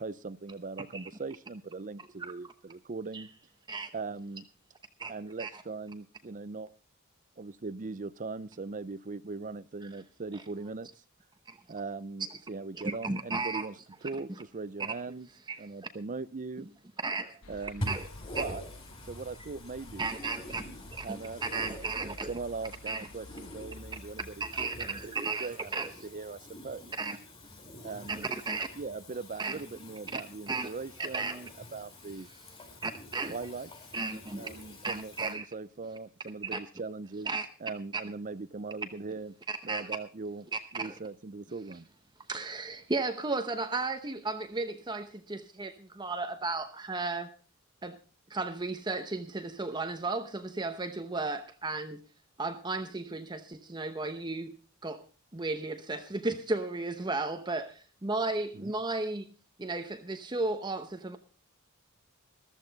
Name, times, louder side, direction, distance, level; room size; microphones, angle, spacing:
voice 1, 0.0-3.3 3.9-4.5 5.1-6.7 7.4-10.9 11.7-13.8 14.0-15.3 15.6-16.7 17.5-18.0 18.4-18.6 19.1-20.1 21.0-21.7 22.0-24.4 24.8-26.8 27.8-28.3 28.8-32.3 33.3-33.7 34.4-37.3 37.6-39.4 39.6-41.9 58.5-58.7, right 3 dB, 40° right, 0.6 m, -40 dB
voice 2, 12.7-13.7 15.5-15.6 17.0-17.4 17.9-18.0 20.0-20.6 21.1-21.2 21.5-22.3 22.9-23.1 24.4-25.9 27.0-27.2 28.1-28.7 29.4-29.6 30.1-30.2 30.5-30.7 31.0-31.4 32.8-33.4 33.9-34.4 34.8-35.5 36.5-36.6 37.3-37.5 37.9-38.0 39.5-40.0 40.5-40.9 42.3-47.3 47.8-48.0 48.3-52.0 52.4-54.6 54.8-55.0 55.3-59.3 59.6-61.2, right 3 dB, 20° right, 0.9 m, -34 dB
sound 1, 17.4-25.2, left 2 dB, 70° left, 1.3 m, -51 dB
voice 3, 17.8-35.3, left 1 dB, 30° left, 5.8 m, -46 dB
14.5 x 13.5 x 4.0 m
head